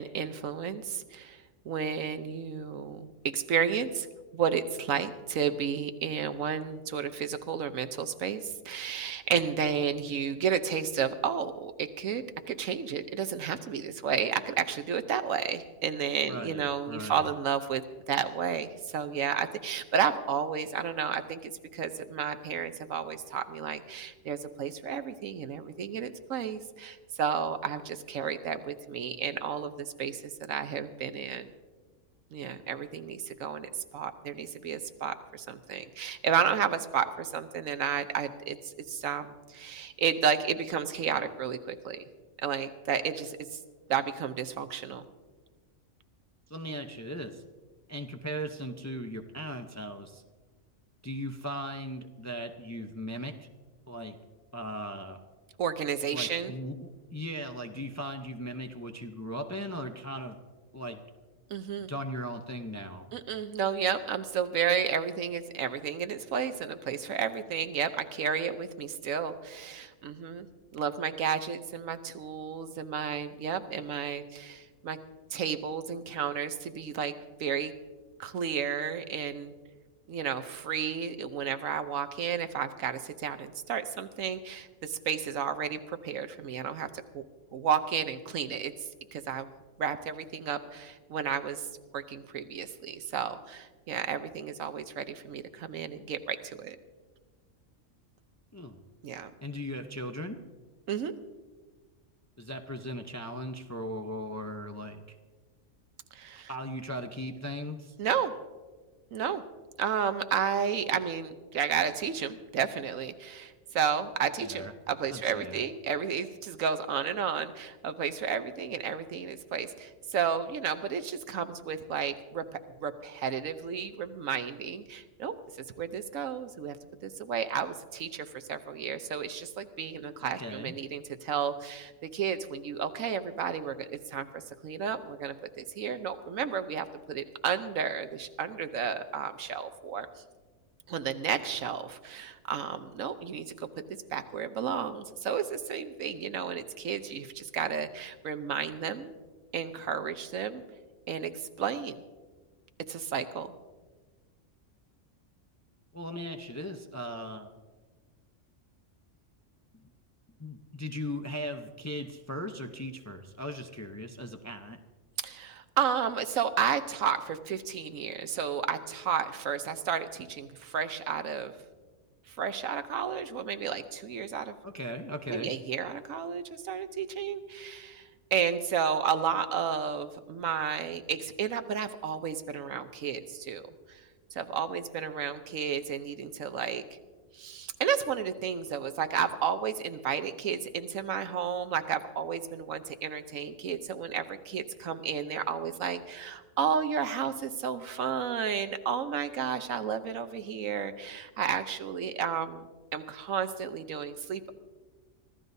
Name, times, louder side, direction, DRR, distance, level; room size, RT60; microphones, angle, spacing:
voice 1, 0.0-4.1 4.3-17.8 18.1-31.5 32.3-42.0 42.4-43.6 43.9-45.0 55.6-56.5 61.5-61.9 63.1-70.5 70.7-75.0 75.3-77.1 77.4-77.7 78.2-79.5 80.1-87.3 87.5-88.7 89.1-89.5 89.8-91.7 91.9-96.8 99.0-99.3 100.9-101.1 106.1-106.5 108.0-108.3 109.1-109.4 109.8-125.3 125.8-126.8 127.0-140.1 140.9-143.7 144.1-149.1 149.5-150.6 151.1-151.3 151.6-152.0 152.9-153.5 165.2-171.5 172.3-174.5 175.3-183.6 183.9-184.0 184.3-186.8 187.3-204.5, right 7 dB, 80° right, 9 dB, 1.2 m, -32 dB
voice 2, 16.2-17.3 46.5-47.4 47.9-50.2 51.0-53.5 53.9-54.2 54.5-55.2 56.1-60.4 60.7-61.0 61.8-63.1 98.5-98.8 99.4-100.4 102.4-105.0 106.5-107.9 114.4-114.7 115.1-115.6 130.2-130.7 155.9-157.5 159.7-159.8 160.4-164.8 174.6-175.5, equal, 20° left, 5 dB, 0.5 m, -38 dB
25.0 x 14.5 x 2.7 m, 1.3 s
omnidirectional pair, 1.4 m